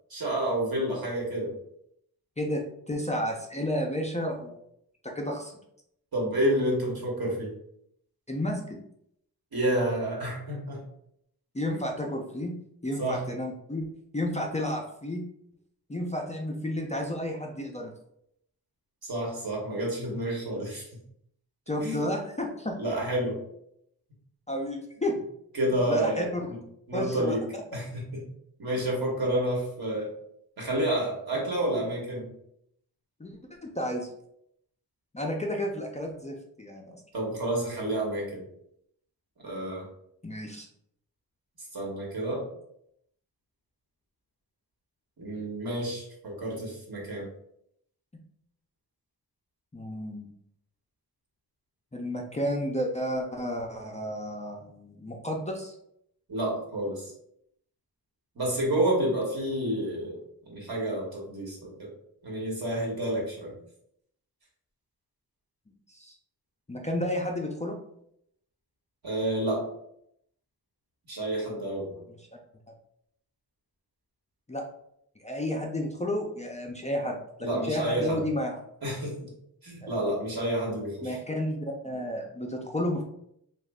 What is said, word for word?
ساعة وفيلا حاجة كده. كده تسع أسئلة يا باشا، وأنت كده خسرت. طب ايه اللي انت بتفكر فيه؟ المسجد. يا ينفع تاكل فيه، ينفع صح. تنام فيه، ينفع تلعب فيه، ينفع تعمل فيه اللي أنت عايزه، أي حد يقدر يدخل. صح صح، ما جاتش في دماغي خالص. شفت بقى؟ لا حلو. حبيبي. كده لا حلو. خش نقطة بقى. ليك. ماشي، افكر انا في، اخليها اكلة ولا اماكن؟ اللي أنت عايزه. أنا كده كده في الأكلات زفت يعني أصلا. طب خلاص اخليها اماكن. أه. ماشي. استنى كده. م- ماشي، فكرت في مكان. مم. المكان ده آه، مقدس. لا خالص، بس جوه بيبقى فيه يعني حاجة تقديس او كده، يعني سهلتها لك شوية. المكان ده أي حد بيدخله؟ أه لا، مش اي حد أوي. مش أي حد. لا، أي حد بيدخله يا- مش أي حد، لكن لا مش مش أي اي حد أوي حد. دي مع. لا لا، مش اي حد بيخش. المكان ده بتدخله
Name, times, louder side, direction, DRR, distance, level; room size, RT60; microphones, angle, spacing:
voice 1, 0.1-1.5 6.1-7.5 9.5-10.8 11.7-11.8 13.0-13.2 19.0-20.8 21.8-22.0 22.8-23.4 25.5-26.6 26.9-27.4 27.7-28.2 28.6-30.1 30.6-32.2 37.1-38.5 39.4-39.9 41.7-42.4 45.2-47.3 56.3-57.1 58.4-60.1 60.5-61.9 62.2-63.5 69.0-69.7 71.1-72.0 77.4-78.2 78.8-79.3 79.6-81.2, right 1 dB, 70° right, -3 dB, 1.3 m, -29 dB
voice 2, 2.4-4.6 5.0-5.5 8.3-8.8 11.5-12.5 12.8-15.2 15.9-17.9 21.7-22.8 24.5-25.2 25.9-26.5 26.9-27.4 33.2-34.1 35.1-37.0 40.2-40.7 49.7-50.3 51.9-55.7 65.9-66.2 66.7-67.8 74.5-74.7 75.2-78.6 79.8-79.9 81.0-83.0, left 1 dB, 20° left, 1 dB, 0.4 m, -32 dB
3.0 x 2.4 x 3.5 m, 0.73 s
wide cardioid pair, 85°, 38 cm